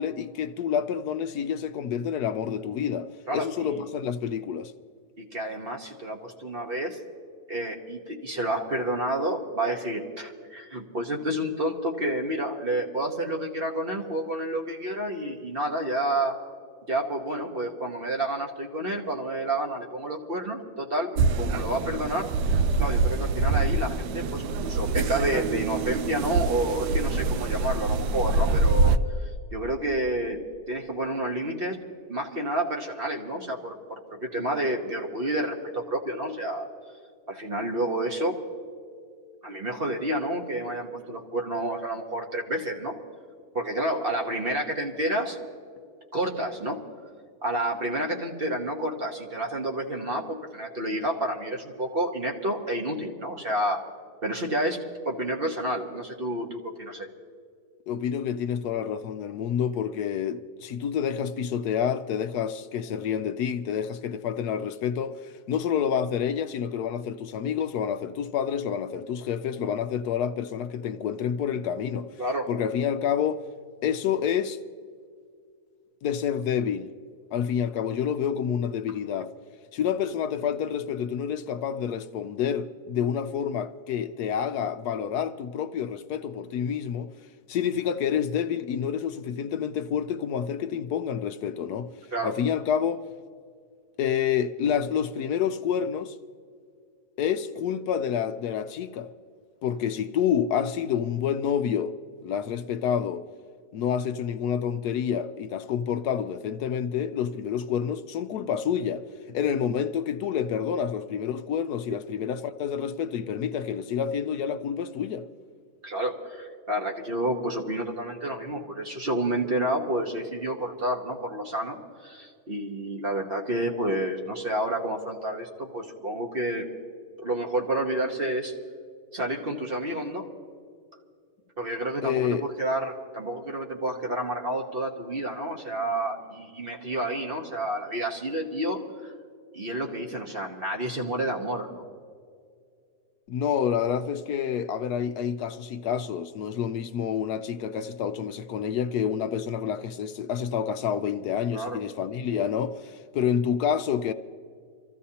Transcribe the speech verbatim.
y que tú la perdones y ella se convierte en el amor de tu vida. Claro, eso solo y, pasa en las películas. Y que además, si te lo ha puesto una vez eh, y, te, y se lo has perdonado, va a decir, pues este es un tonto que, mira, le puedo hacer lo que quiera con él, juego con él lo que quiera y, y nada, ya, ya, pues bueno, pues cuando me dé la gana estoy con él, cuando me dé la gana le pongo los cuernos, total, pues me lo va a perdonar. Claro, yo creo que al final ahí la gente, pues incluso peca de, de inocencia, ¿no? O es que no sé cómo llamarlo, a lo mejor, ¿no? Pero yo creo que tienes que poner unos límites más que nada personales, ¿no? O sea, por, por propio tema de, de orgullo y de respeto propio, ¿no? O sea, al final luego eso a mí me jodería, ¿no? Que me hayan puesto los cuernos a lo mejor tres veces, ¿no? Porque claro, a la primera que te enteras, cortas, ¿no? A la primera que te enteras no cortas, si te lo hacen dos veces más, pues personalmente te lo diga, para mí eres un poco inepto e inútil, ¿no? O sea, pero eso ya es opinión personal, no sé tú, tú qué opinas, ¿eh? Opino que tienes toda la razón del mundo, porque si tú te dejas pisotear, te dejas que se ríen de ti, te dejas que te falten al respeto, no solo lo va a hacer ella, sino que lo van a hacer tus amigos, lo van a hacer tus padres, lo van a hacer tus jefes, lo van a hacer todas las personas que te encuentren por el camino. Claro. Porque al fin y al cabo, eso es de ser débil. Al fin y al cabo, yo lo veo como una debilidad. Si una persona te falta el respeto y tú no eres capaz de responder de una forma que te haga valorar tu propio respeto por ti mismo, significa que eres débil y no eres lo suficientemente fuerte como hacer que te impongan respeto, ¿no? Claro. Al fin y al cabo, eh, las, los primeros cuernos es culpa de la, de la chica. Porque si tú has sido un buen novio, la has respetado, no has hecho ninguna tontería y te has comportado decentemente, los primeros cuernos son culpa suya. En el momento que tú le perdonas los primeros cuernos y las primeras faltas de respeto y permitas que le siga haciendo, ya la culpa es tuya. Claro, la verdad que yo pues opino totalmente lo mismo. Por eso, según me he enterado, pues he decidido cortar, ¿no? Por lo sano. Y la verdad que, pues, no sé ahora cómo afrontar esto, pues supongo que lo mejor para olvidarse es salir con tus amigos, ¿no? Porque yo creo que tampoco, eh, te puedes quedar, tampoco creo que te puedas quedar amargado toda tu vida, ¿no? O sea, y, y metido ahí, ¿no? O sea, la vida sigue, tío, y es lo que dicen, o sea, nadie se muere de amor, ¿no? No, la verdad es que, a ver, hay, hay casos y casos. No es lo mismo una chica que has estado ocho meses con ella que una persona con la que has has estado casado veinte años y Claro, tienes familia, ¿no? Pero en tu caso, que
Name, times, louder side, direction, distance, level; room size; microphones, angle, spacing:
voice 1, 0.0-4.7 57.9-72.2 72.5-73.4 73.8-74.6 76.0-76.9 77.3-79.3 79.7-87.1 87.5-91.9 92.2-93.0 94.0-96.2 97.2-99.1 99.6-101.9 102.2-103.2 103.7-115.3 132.0-132.5 143.3-154.1, left 8 dB, 75° left, 1.1 m, -28 dB
voice 2, 3.3-3.9 5.2-7.0 7.5-16.4 16.9-22.3 22.8-28.9 29.5-30.4 30.7-31.8 32.1-36.7 37.3-38.4 39.4-43.0 43.5-45.4 46.1-46.8 47.4-53.9 54.2-57.1 72.2-72.5 92.1-92.3 111.9-112.0 115.8-121.8 122.0-126.7 127.2-128.5 129.1-130.3 131.6-139.1 139.5-141.9 151.5-151.8, right 1 dB, 40° right, 1.3 m, -29 dB
sound 1, 21.2-29.0, right 3 dB, 85° right, 1.2 m, -25 dB
26.5 x 14.5 x 2.8 m
omnidirectional pair, 1.7 m